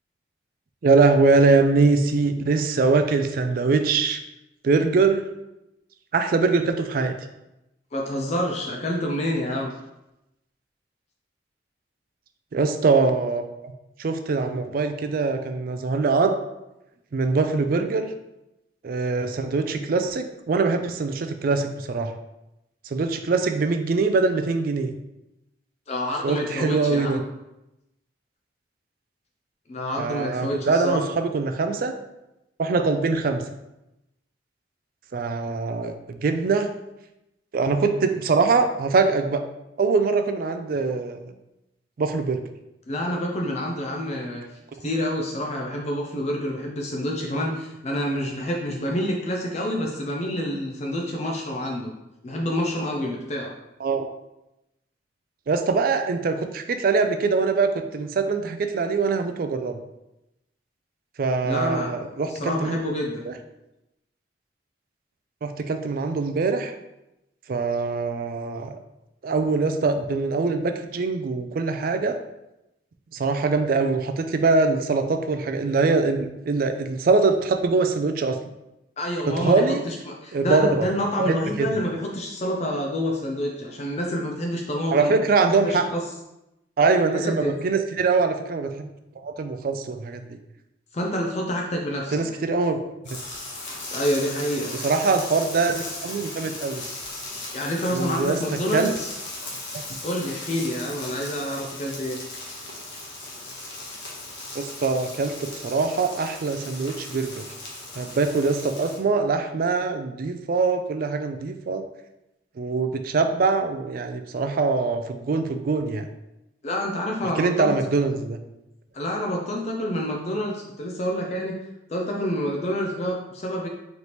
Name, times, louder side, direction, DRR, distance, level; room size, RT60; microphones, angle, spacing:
voice 1, 0.8-4.2 4.6-5.2 6.1-7.1 12.5-13.7 14.0-16.4 17.1-18.1 18.8-22.1 22.8-25.0 26.2-27.2 30.0-31.9 32.6-33.4 35.1-36.7 37.5-39.4 39.8-41.3 42.0-42.4 53.8-54.1 55.5-59.8 61.2-62.8 63.2-63.3 65.4-66.7 67.5-68.8 69.2-72.2 73.1-78.4 79.3-79.8 80.3-80.9 81.2-81.7 84.9-85.9 86.8-88.9 89.2-90.4 92.1-92.8 93.0-93.2 94.8-96.8 97.9-98.4 98.7-98.9 99.9-100.0 104.5-107.4 108.0-111.8 112.6-116.1 117.4-118.4, right 4 dB, 50° right, 7 dB, 0.3 m, -23 dB
voice 2, 7.9-9.7 25.9-27.2 29.7-31.0 42.9-44.4 44.8-51.9 52.2-53.5 61.4-61.9 62.2-63.3 79.0-80.0 80.2-85.1 85.5-86.0 87.1-87.5 90.9-92.2 93.9-94.7 97.5-99.1 100.0-102.2 116.6-117.7 118.9-121.6 121.9-123.7, equal, 35° left, 0 dB, 0.5 m, -28 dB
sound 1, 93.0-109.0, left 2 dB, 80° left, 1.1 m, -37 dB
4.1 x 3.3 x 2.9 m, 0.90 s
head